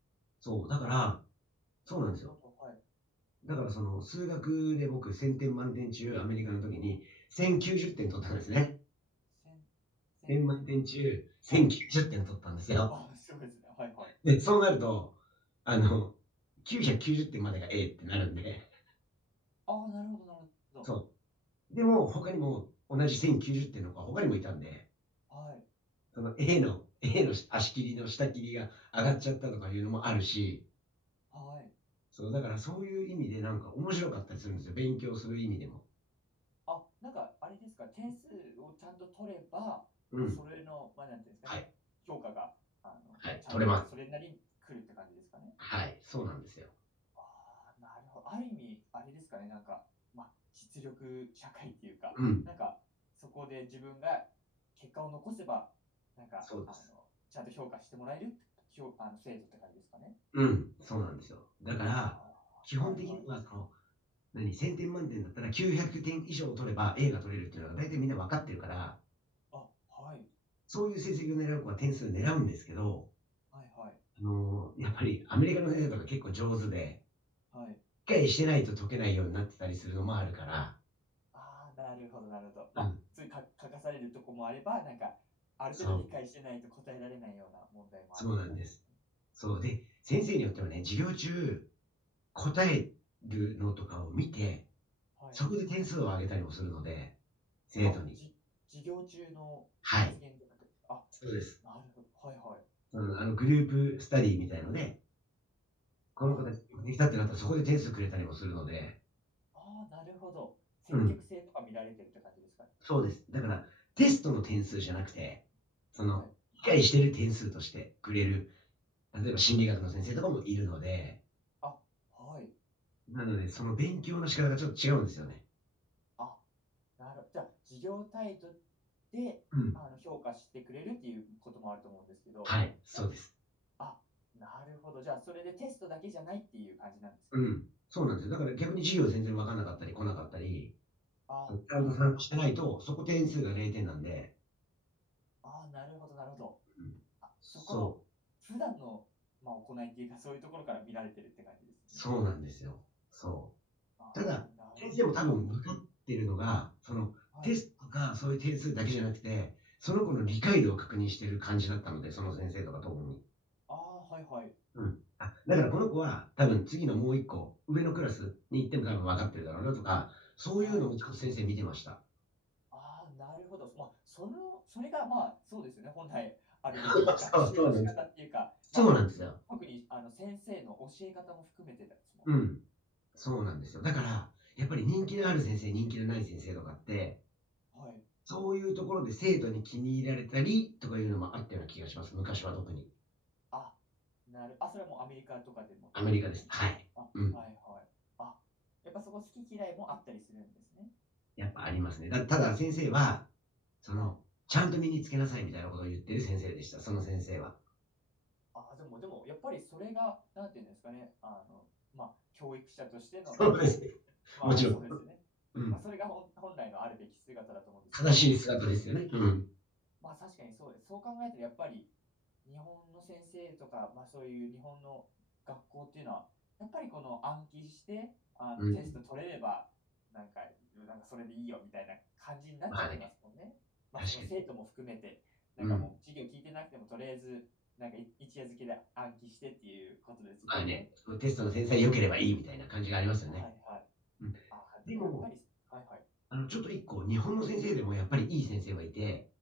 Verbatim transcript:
そう、だから、そうなんですよ。はい。だからその数学で僕せんてん満点中アメリカの時にせんきゅうじゅってん取ったんですね。せん、せん満点中はい。せんきゅうじゅってん取ったんですよ。あ、すごいですね。はいはい。で、そうなると、あの、きゅうひゃくきゅうじゅってんまでが A ってなるんで、ああ、なるほどなるほど。そう。でも他にも同じせんきゅうじゅってんの子が他にもいたんで、はい。その A の A の足切りの下切りが上がっちゃったとかいうのもあるし、はい。そう、だからそういう意味でなんか面白かったりするんですよ。勉強する意味でも。あ、なんかあれですか、点数をちゃんと取れば、うん。それの、まあ、なんていうんですかね、はい。評価が、あの、はい。ちゃんと取れます。それなりに来るって感じですかね。はい。そうなんですよ。ああ、なるほど。ある意味、あれですかね、なんか、まあ、実力社会っていうか、うん。なんか、そこで自分が結果を残せば、なんか、そうです。あの、ちゃんと評価してもらえる、評あの制度って感じですかね。うん。そうなんですよ。だから、基ああ、本的にはいはい。はその、何、せんてん満点だったらきゅうひゃくてん以上取れば A が取れるっていうのが大体みんな分かってるから、あ、はい。そういう成績を狙う子は点数狙うんですけど、はいはい。あの、やっぱりアメリカの先生とか結構上手で、はい。理解してないと解けないようになってたりするのもあるから、ああ、なるほどなるほど。まあ、うん。普通にか書かされるとこもあれば、なんか、ある程度理そう、解してないと答えられないような問題もあるっそうてなんです。感じですね。そう、で、先生によってはね、授業中、答えるのとかを見て、はい。そこで点数を上げたりもするので、生徒あ、に。じ授業中の発はい。言とかで、あ、そうです。なるほど。はいはい。うん、あのグループスタディみたいので、この子はい。たちよくできたってなったらそこで点数くれたりもするので、ああ、なるほど。積極うん、性とか見られてるって感じですかね。そうです。だから、テストの点数じゃなくて、その、はい。理解してる点数としてくれる、例えば心理学の先生とかもいるので、あ、はい。なので、その勉強の仕方がちょっと違うんですよね。あ、なるじゃあ、授業態度で、うん。あの、評価してくれるっていうこともあると思うんですけど、はい、なそうです。あ、なるほど。じゃあ、それでテストだけじゃないっていう感じなんですかね。うん。そうなんですよ。だから逆に授業全然分かんなかったり来なかったり、そあ、うちゃんと参加してないと、そこ点数がれいてんなんで、ああ、なるほどなるほど。うん。あ、そこのそう、普段の、まあ、行いっていうか、そういうところから見られてるって感じですね。そうなんですよ。そう。ただ、ああ、なる先生も多ほど。分分かってるのが、その、はい。テストとかそういう点数だけじゃなくて、その子の理解度を確認してる感じだったので、その先生とか特に。ああ、はいはい。うん。あ、だからこの子は多分次のもう一個、上のクラスに行っても多分分かってるだろうなとか、そういうはい。のをちょっと先生見てました。ああ、なるほど。まあ、そのそれが、まあ、そうですよね、本来あるべき学そう習の仕そうなんです。方っていうか、まあ、そうなんですよ。特に、あの、先生の教え方も含めてですもんね。うん。そうなんですよ。だから、やっぱり人気のある先生、人気のない先生とかって、はい。そういうところで生徒に気に入られたりとかいうのもあったような気がします。昔は特に。あ、なるあ、それはもうアメリカとかでもってアメリカです。ことですね。はい。あ、うん。はいはい。あ、やっぱそこ好き嫌いもあったりするんですね。やっぱありますね。だただ先生は、そはい。の、ちゃんと身につけなさいみたいなことを言ってる先生でした。その先生は。あ、でもでもやっぱりそれが、なんていうんですかね、あの、まあ、教育者としてのなんか、そうですね。もまあ、ちろん。そうですよね。まあ、うん。それがほん本来のあるべき姿だと思うんですけど、正しい姿ですよね。うん。まあ、確かにそうです。そう考えたらやっぱり、日本の先生とか、まあ、そういう日本の学校っていうのは、やっぱりこの暗記して、あの、テスうん。ト取れれば、なんかなんかそれでいいよみたいな感じになっちゃってまはい。すもんね。まあ、その確かに。生徒も含めて、なんかもううん。授業聞いてなくてもとりあえず、なんかい一夜漬けで暗記してっていうことですもんね。まあね、テストの先生良ければいいみたいな感じがありますよね。はいはい。うん。あ、でもやっぱでも、りはいはい。あの、ちょっと一個、日本の先生でもやっぱりいい先生はいて、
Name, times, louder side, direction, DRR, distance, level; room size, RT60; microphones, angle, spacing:
voice 1, 0.4-1.1 1.9-2.3 3.4-8.7 10.3-11.2 11.4-12.9 14.2-15.1 15.7-16.1 16.7-18.6 20.8-21.0 21.7-22.6 22.9-24.8 26.1-30.6 32.2-35.8 40.1-40.4 41.5-41.6 43.2-43.8 45.6-46.6 52.2-52.4 56.5-56.6 60.3-62.1 62.7-63.6 64.3-68.9 70.7-73.0 74.2-76.9 78.1-80.7 82.8-82.9 85.8-86.0 88.1-88.7 89.4-89.7 90.1-91.6 92.3-92.8 93.2-94.6 95.3-97.1 97.7-98.0 99.8-100.1 101.2-101.5 102.9-104.9 106.2-108.9 110.9-111.1 112.8-113.6 114.0-115.3 116.0-116.2 116.6-118.4 119.1-121.1 123.1-125.3 129.5-129.7 132.4-132.7 132.9-133.1 137.3-137.6 137.9-140.7 141.7-144.2 146.8-146.9 147.4-147.9 151.9-152.8 153.1-153.5 154.1-154.4 154.8-155.8 156.1-157.1 157.4-159.5 159.8-163.1 164.8-164.9 165.5-171.9 176.7-177.8 178.7-179.3 182.2-182.6 183.2-184.2 184.6-187.1 188.3-192.8 195.9-196.8 197.1-197.3 201.4-203.2 203.8-204.1 204.5-207.5 213.4-213.7 214.3-214.7 215.5-215.8 217.9-219.4 228.6-228.7 232.7-232.9 234.0-234.1 235.6-235.8 240.5-240.8 241.1-243.4 244.2-244.3 244.8-245.2 246.3-249.2, equal, 20° left, -4 dB, 1.0 m, -32 dB
voice 2, 2.3-2.8 9.4-9.6 10.2-10.4 11.5-11.6 12.9-14.1 19.7-20.9 25.3-25.6 31.3-31.7 36.7-39.8 40.2-41.6 42.0-42.5 42.8-43.2 43.4-44.3 44.6-45.5 47.1-49.8 50.1-50.3 50.5-52.1 52.5-52.7 53.2-54.2 54.8-55.6 56.2-56.9 57.3-58.3 58.7-60.1 62.1-63.2 69.5-70.3 73.5-74.0 77.5-77.8 81.3-82.9 83.1-85.1 85.6-88.7 95.2-95.4 97.8-98.3 98.7-99.6 100.2-100.4 100.8-101.0 101.6-102.6 106.2-106.5 109.5-110.5 110.8-110.9 111.3-112.5 116.0-116.3 121.6-121.7 122.1-122.5 126.2-126.3 127.0-128.5 129.1-129.4 129.7-132.5 132.9-133.0 133.8-133.9 134.3-137.2 137.4-137.5 141.3-142.1 145.4-146.5 147.5-147.9 148.4-149.0 149.4-152.1 154.0-154.9 157.3-157.5 163.7-164.5 170.6-170.9 172.7-177.1 177.5-178.8 179.5-181.9 182.3-182.5 187.7-188.0 193.5-193.7 194.3-195.9 196.4-196.5 197.0-197.1 197.3-197.8 198.2-198.3 198.8-200.9 203.9-204.1 208.5-211.6 211.9-212.1 212.3-213.7 214.3-215.1 215.7-218.3 220.0-221.8 222.4-225.0 225.5-226.2 226.6-228.1 228.4-229.6 230.1-233.5 233.9-235.1 235.6-237.4 237.8-240.3 240.6-240.8 243.3-243.8 244.5-245.4 245.7-246.0, left 2 dB, 5° right, -7 dB, 0.8 m, -45 dB
2.4 x 2.1 x 2.4 m, 0.27 s
head